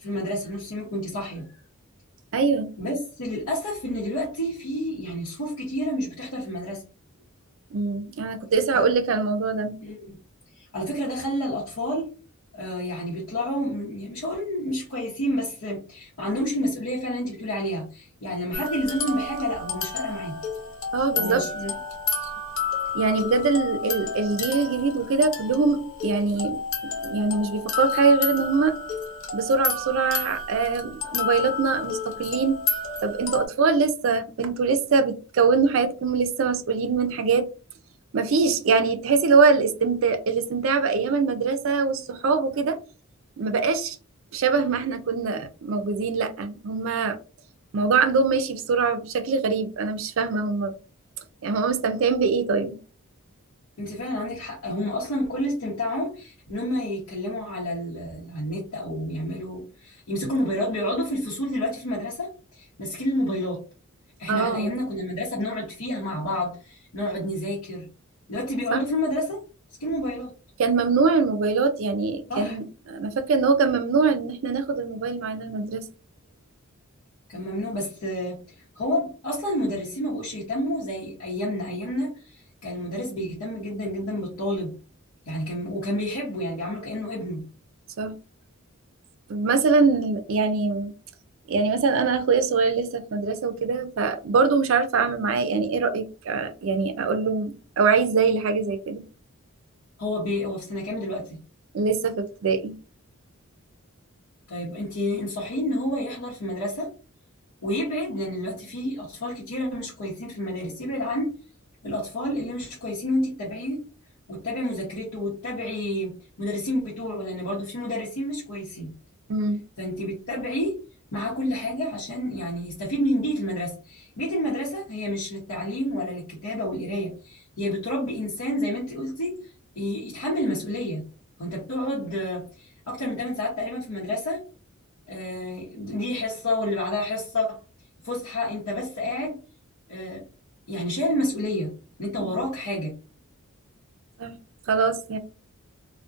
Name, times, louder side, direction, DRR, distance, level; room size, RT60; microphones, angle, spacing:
voice 1, 0.0-1.5 2.8-6.8 8.7-8.9 9.8-10.2 10.6-12.1 12.5-20.4 21.1-21.8 23.2-23.5 53.8-63.6 64.2-67.9 68.3-69.4 69.8-70.3 72.3-72.6 77.3-84.7 85.3-87.4 100.0-101.4 104.5-106.9 107.6-111.3 111.8-113.8 114.3-118.9 119.8-120.8 121.1-131.0 131.4-134.4 135.1-137.6 138.0-139.4 139.9-140.2 140.7-141.7 142.0-142.9, left 1 dB, 80° left, -5 dB, 0.8 m, -29 dB
voice 2, 2.3-2.7 7.7-9.8 20.9-21.5 22.9-26.6 26.8-28.7 29.3-32.6 33.0-37.5 38.1-42.8 43.4-44.0 44.3-47.2 47.7-50.7 51.4-52.8 64.3-64.8 68.7-68.8 70.6-75.8 88.0-88.1 89.3-90.9 91.5-99.0 101.7-102.7 119.3-119.6 142.2-142.4 144.2-144.3 144.7-145.2, right 4 dB, 60° right, 8 dB, 0.4 m, -23 dB
sound 1, 18.5-33.5, left 5 dB, 60° left, 0.5 m, -31 dB
2.4 x 2.1 x 2.4 m, 0.35 s
head